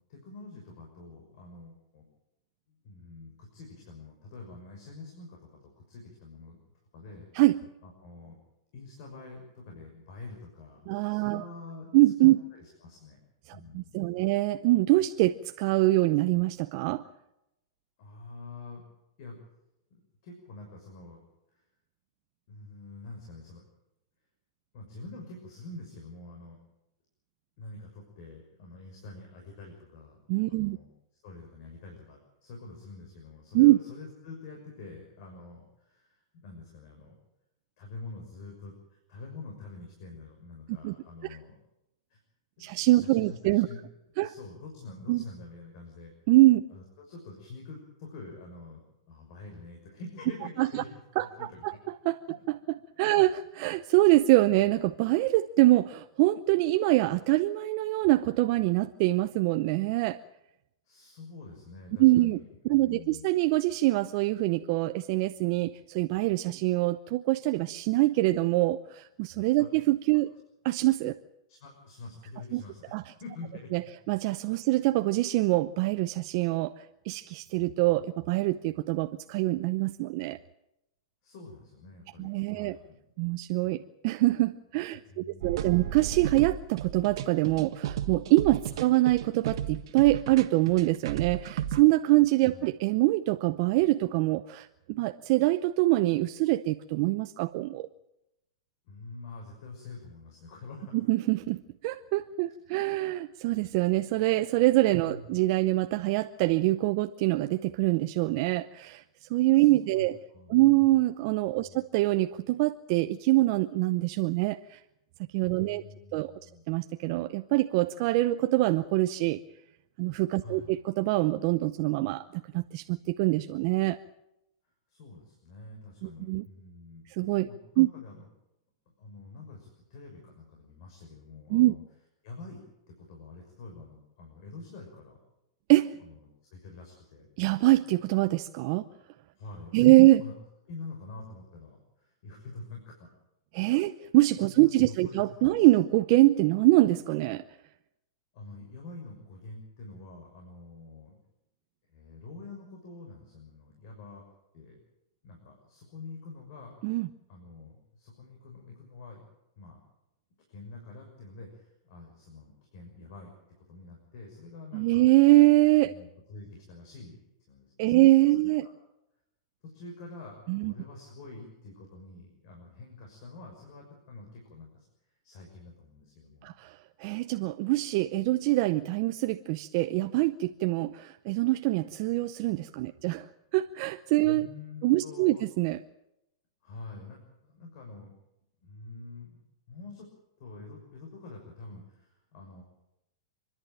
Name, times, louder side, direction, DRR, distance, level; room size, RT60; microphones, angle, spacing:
voice 1, 0.1-2.0 2.7-6.6 6.9-7.3 7.8-8.4 8.7-13.2 13.5-14.2 18.0-18.8 19.2-19.4 19.9-21.2 21.5-21.6 22.5-23.6 24.7-26.6 27.6-30.2 30.5-30.9 31.2-37.2 37.8-41.6 42.1-42.2 42.6-43.8 44.2-46.1 46.7-50.9 51.1-51.6 53.1-53.2 60.8-62.4 62.7-63.2 69.6-69.7 70.1-70.2 71.5-73.7 81.2-83.0 85.1-85.9 88.7-88.8 92.5-92.6 98.9-100.9 105.0-105.3 109.5-110.9 111.5-111.9 115.5-116.6 120.4-120.8 124.9-127.1 127.4-128.3 129.0-131.8 132.2-132.6 132.9-135.2 136.0-137.3 138.8-139.0 139.4-139.9 140.2-140.3 140.7-143.1 144.4-145.7 148.3-151.2 151.9-154.2 154.5-154.8 155.2-156.8 157.3-159.3 159.6-159.8 160.5-165.0 165.9-167.2 167.5-168.7 169.6-174.8 175.2-176.5 184.2-185.4 186.6-188.1 188.6-189.4 189.7-190.1 190.4-192.6, left 3 dB, 60° left, 1 dB, 6.2 m, -46 dB
voice 2, 10.9-11.4 11.9-12.4 13.7-17.0 30.3-30.8 33.5-33.8 40.8-40.9 42.6-43.7 44.2-44.3 45.1-45.2 46.3-46.7 50.6-50.8 51.2-51.7 52.1-52.2 52.5-52.6 53.0-60.2 62.0-62.4 62.6-70.3 70.6-71.1 72.5-72.6 72.9-73.0 73.7-73.8 74.1-76.7 77.1-80.4 82.2-82.8 83.2-97.9 101.1-109.0 109.3-110.2 110.5-114.8 115.3-115.8 116.1-116.3 116.7-119.4 120.0-124.0 126.0-126.4 127.2-127.5 127.8-127.9 131.5-131.7 135.7-136.0 137.4-138.8 139.7-140.2 143.5-147.4 156.8-157.1 164.7-165.9 167.8-168.7 170.5-170.7 176.4-183.3 183.5-184.5 184.8-185.8, right 18 dB, 50° right, 9 dB, 0.7 m, -24 dB
sound 1, 85.4-91.8, right 10 dB, 70° right, 1.5 m, -34 dB
28.0 x 11.5 x 9.1 m, 0.88 s
hypercardioid pair, 130°, 3 cm